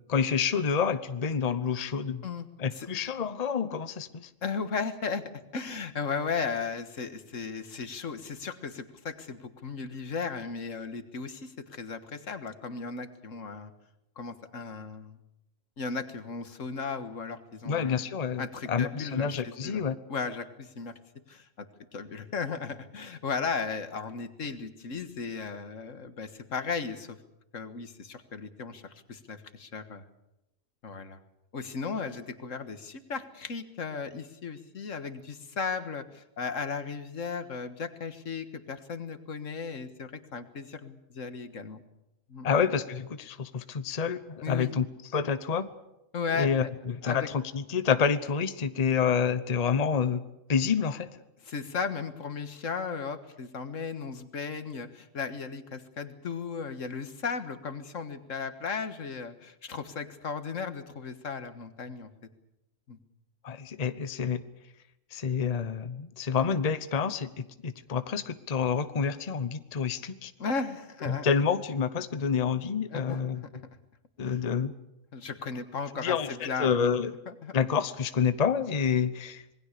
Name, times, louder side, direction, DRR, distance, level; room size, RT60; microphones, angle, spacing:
voice 1, 0.1-2.2 2.6-4.3 17.6-20.0 42.4-44.9 45.1-45.7 46.3-50.2 50.5-51.1 63.4-64.4 65.1-70.3 71.1-73.4 74.2-74.7 76.0-77.1 77.5-79.4, left 6 dB, 35° left, 12 dB, 0.9 m, -28 dB
voice 2, 2.2-2.9 4.4-5.2 5.5-13.7 14.2-15.2 15.8-18.0 18.4-19.8 20.1-20.9 21.3-21.7 21.9-27.2 27.5-30.1 30.8-31.2 31.5-41.8 42.3-42.6 44.4-44.7 46.1-46.7 47.0-47.3 51.4-62.1 62.9-63.0 70.4-71.3 72.9-73.2 74.2-74.4 75.1-76.7 77.3-77.5, left 5 dB, 80° left, 10 dB, 1.9 m, -36 dB
26.5 x 20.5 x 6.7 m, 0.90 s
omnidirectional pair, 1.3 m